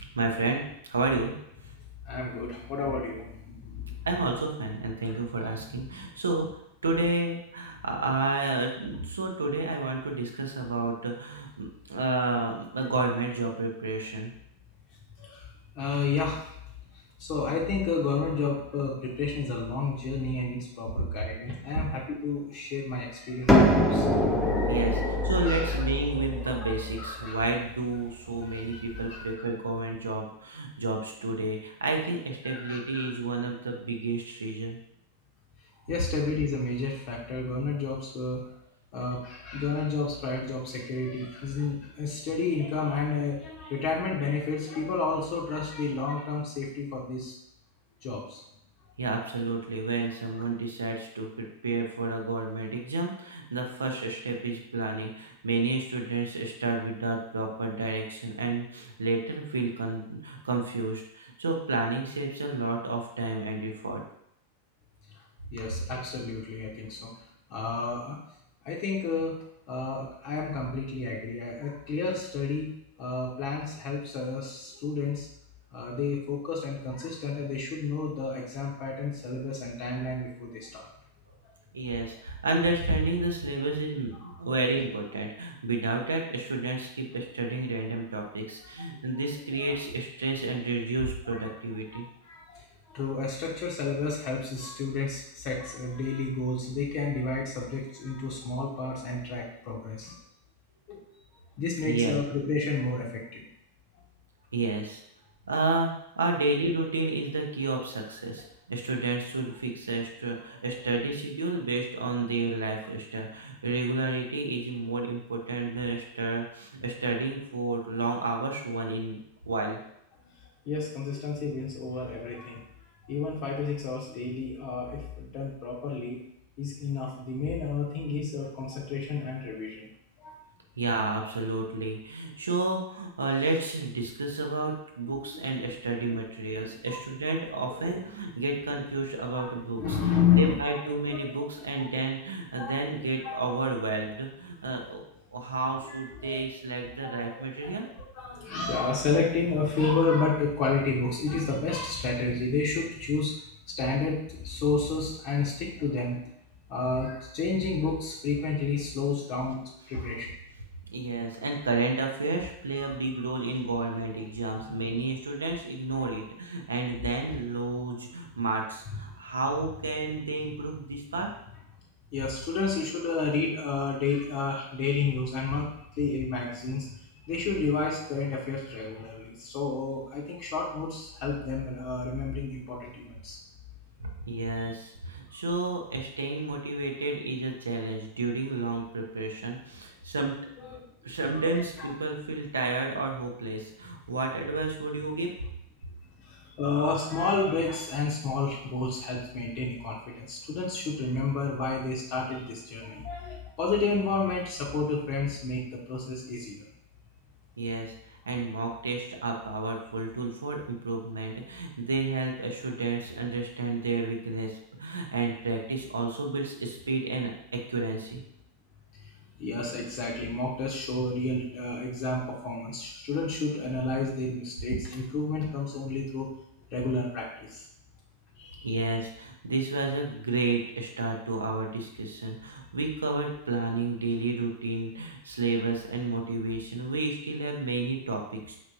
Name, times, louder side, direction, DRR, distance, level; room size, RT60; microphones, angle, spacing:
voice 1, 0.1-0.6 0.9-1.4 4.0-6.5 6.8-14.3 21.0-21.1 24.5-34.8 49.0-64.0 65.6-65.7 81.7-92.1 101.8-102.2 104.5-105.0 105.5-119.2 119.5-119.8 130.8-140.0 140.4-145.0 145.3-147.8 160.9-171.3 184.0-190.4 191.0-195.3 207.6-218.2 228.6-238.6, right 3 dB, 75° right, 4 dB, 0.6 m, -31 dB
voice 2, 2.1-3.9 5.1-5.2 15.2-15.5 15.8-16.4 17.2-24.1 24.4-25.8 26.6-27.4 28.4-29.3 32.4-33.1 35.9-38.4 38.9-47.4 48.0-48.4 65.5-67.1 67.5-68.2 68.6-69.4 69.7-72.7 73.0-75.3 75.7-80.9 81.8-82.0 91.9-100.1 100.9-101.0 101.6-103.5 108.4-108.5 120.7-122.6 123.1-126.2 126.6-129.9 130.2-130.4 135.1-135.2 135.6-135.7 136.5-136.9 137.7-137.9 139.3-139.5 139.8-140.6 141.1-141.2 141.8-141.9 142.6-142.8 143.2-143.4 145.9-146.5 147.0-153.3 153.7-156.2 156.7-159.6 159.9-160.3 162.8-162.9 164.6-164.7 172.1-176.9 177.2-183.4 184.6-184.7 190.6-190.8 191.3-191.9 196.2-206.6 219.4-226.3 226.7-227.6 228.4-228.9, left 4 dB, 45° left, -2 dB, 0.7 m, -31 dB
sound 1, 23.5-29.1, left 1 dB, ahead, 0.6 m, -25 dB
5.0 x 3.0 x 2.7 m, 0.75 s
figure-of-eight pair, 90°, 0 cm